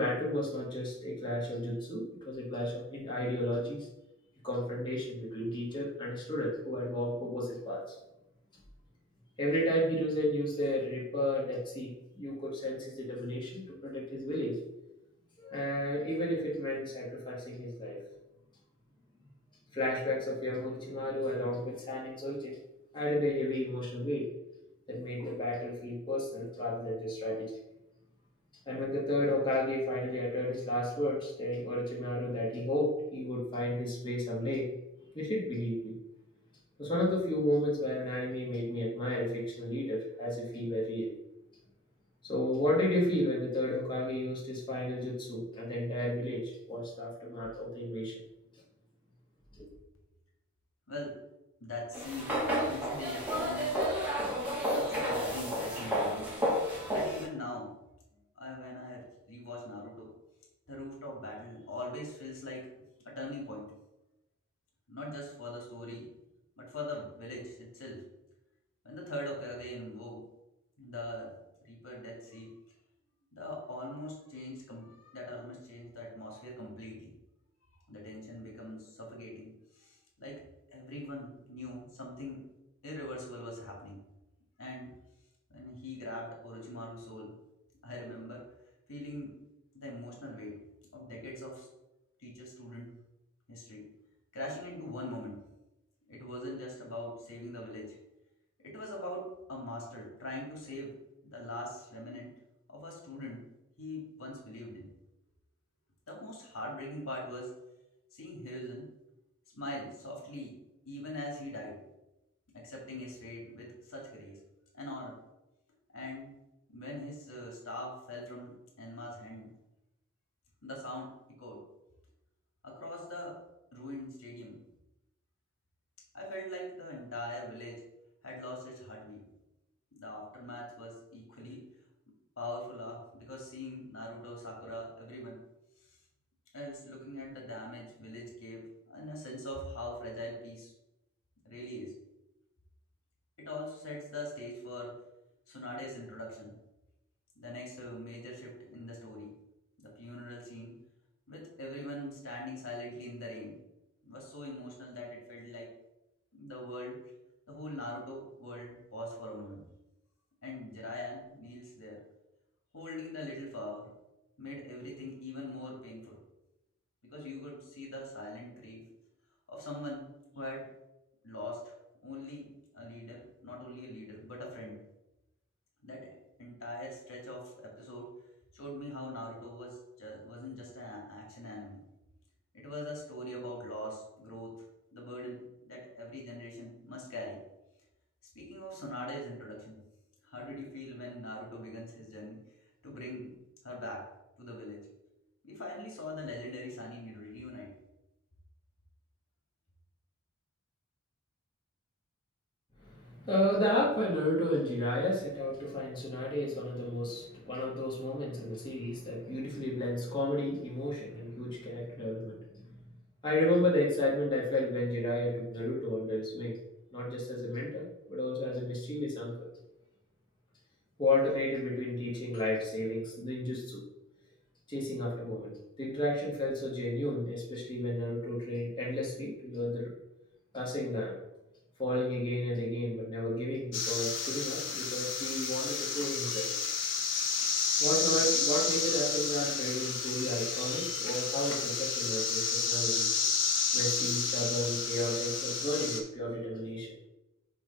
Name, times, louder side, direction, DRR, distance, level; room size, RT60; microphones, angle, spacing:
voice 1, 0.0-3.9 4.4-8.0 9.4-14.6 15.4-18.0 19.7-22.6 22.9-24.3 24.9-27.5 28.6-34.6 35.1-36.0 36.8-41.1 42.2-48.2 49.6-49.7 202.8-212.7 213.2-216.6 216.9-219.3 221.0-223.8 224.7-229.9 230.5-231.2 231.8-236.6 237.8-243.1 243.7-246.9, left 1 dB, 20° left, -5 dB, 1.6 m, -33 dB
voice 2, 50.9-51.2 51.6-53.8 54.7-56.4 56.9-57.7 58.4-60.1 60.7-62.7 63.0-63.7 64.9-66.1 66.6-68.0 68.8-70.3 70.8-71.3 71.6-72.5 73.3-77.1 77.9-80.4 80.7-82.4 82.8-84.0 84.6-84.9 85.5-87.3 87.8-88.5 88.9-89.4 89.7-90.6 90.9-91.7 92.2-93.0 93.5-93.9 94.3-95.4 96.1-98.0 98.6-101.0 101.2-102.3 102.7-103.5 103.8-104.9 106.1-107.5 108.1-108.9 109.5-110.6 110.9-111.8 112.5-114.4 114.7-115.2 115.9-116.3 116.7-119.5 120.6-121.6 122.6-123.4 123.7-124.6 126.1-127.8 128.2-129.3 130.0-131.6 132.4-135.4 136.5-140.7 141.4-141.9 143.4-144.9 145.5-146.5 147.4-149.3 149.8-150.8 151.3-153.6 154.0-155.7 156.3-157.0 157.5-159.6 160.4-162.0 162.7-163.9 164.4-166.2 167.0-168.8 169.5-170.1 170.3-170.7 171.2-171.7 172.0-174.8 175.8-178.1 178.5-181.8 182.5-184.6 184.9-187.4 188.3-189.8 190.2-192.4 192.8-193.4 193.6-194.1 194.4-194.8 195.4-197.7, left 1 dB, 90° left, -1 dB, 2.2 m, -42 dB
sound 1, 51.9-57.2, equal, 10° right, 1.4 m, -31 dB
sound 2, 233.7-246.0, left 6 dB, 60° left, 1.1 m, -31 dB
6.1 x 3.5 x 5.5 m, 0.92 s
head